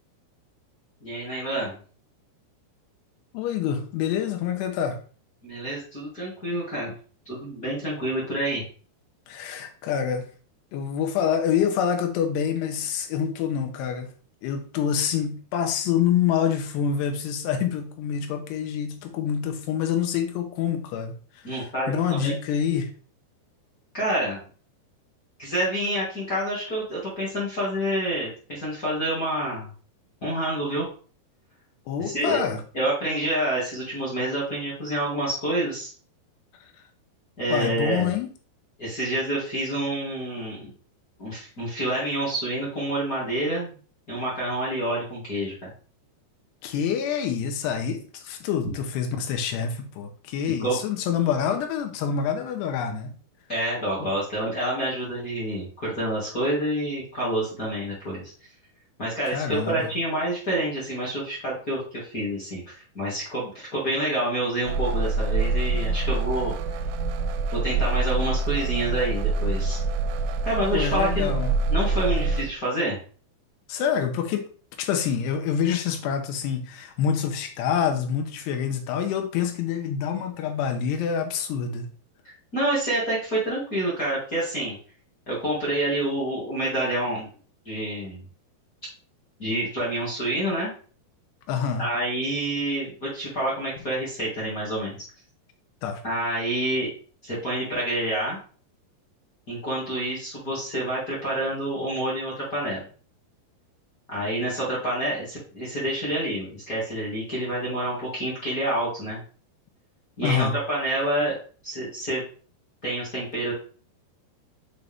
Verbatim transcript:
E aí, Nailan? Oi, Igor, beleza? Como é que você tá? Beleza? Tudo tranquilo, cara. Tudo bem tranquilo e por aí. Cara, eu vou falar, eu ia falar que eu tô bem, mas eu não tô não, cara. Eu tô assim, passando mal de fome, velho. Preciso sair pra comer de qualquer jeito. Tô com muita fome, mas eu não sei o que eu como, cara. Não para Me dá de uma dica comer. aí. Cara, quiser vir aqui em casa, acho que eu, eu tô pensando em fazer, pensando em fazer uma, um rango, viu? Opa! Esse, eu aprendi, a, esses últimos meses eu aprendi a cozinhar algumas coisas. Pai, bom, É, hein? esses dias eu fiz um, um, um filé mignon suíno com molho madeira e um macarrão alho e óleo com queijo, cara. Que isso aí? Tu, tu, tu fez MasterChef, pô. Que isso? Ficou, Seu namorado deve, seu namorado deve adorar, né? É, eu gosto. Ela, ela me ajuda ali cortando as coisas e com a louça também depois. Mas, cara, esse foi o Caramba. pratinho mais diferente, assim, mais sofisticado que eu, que eu fiz, assim. Mas ficou, ficou bem legal. Eu usei um pouco dessa vez e acho que eu vou, vou tentar mais algumas coisinhas aí depois. É, mas vou Pô, te é falar que legal. não foi muito difícil de fazer. Sério, porque, tipo assim, eu, eu vejo esses pratos, assim, muito sofisticados, muito diferentes e tal, e eu penso que deve dar uma trabalheira absurda. Não, esse aí até que foi tranquilo, cara, porque assim, eu comprei ali o, o medalhão de, de Flamingo suíno, né? Aham, Aí, vou te falar como é que foi a receita ali, mais ou menos. tá. Aí, você põe ele para grelhar. Enquanto isso, você vai preparando o molho em outra panela. Aí, nessa outra panela, você, você deixa ele ali. Esquece ele ali que ele vai demorar um pouquinho, porque ele é alto, né? E aí, na outra Aham, panela, você, você tem os temperos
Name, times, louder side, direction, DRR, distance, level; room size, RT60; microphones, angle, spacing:
voice 1, 1.0-1.7 5.4-6.9 7.2-8.6 21.4-22.3 23.9-24.4 25.4-29.7 30.2-30.9 32.0-32.4 32.7-35.9 37.4-38.1 38.8-40.7 41.2-43.7 44.1-45.5 50.6-50.8 53.5-58.3 59.0-66.5 67.5-69.8 70.4-71.3 71.7-73.0 82.2-84.7 85.3-87.3 87.6-88.2 89.4-90.7 91.8-95.0 96.0-96.9 97.2-98.4 99.5-102.8 104.1-109.2 110.2-111.4 111.6-112.2 112.8-113.5, right 1 dB, 30° left, -5 dB, 1.6 m, -28 dB
voice 2, 3.3-5.0 9.3-10.2 10.7-14.1 14.4-21.1 21.9-22.9 31.9-32.6 37.5-38.3 46.6-53.1 59.3-59.9 70.7-71.5 73.7-74.5 74.8-81.9 91.5-91.8 95.8-96.0 110.2-110.5, left 8 dB, 85° left, 5 dB, 2.9 m, -26 dB
sound 1, 64.7-72.5, right 3 dB, 90° right, 2.7 m, -25 dB
7.3 x 4.0 x 3.4 m, 0.40 s
omnidirectional pair, 4.8 m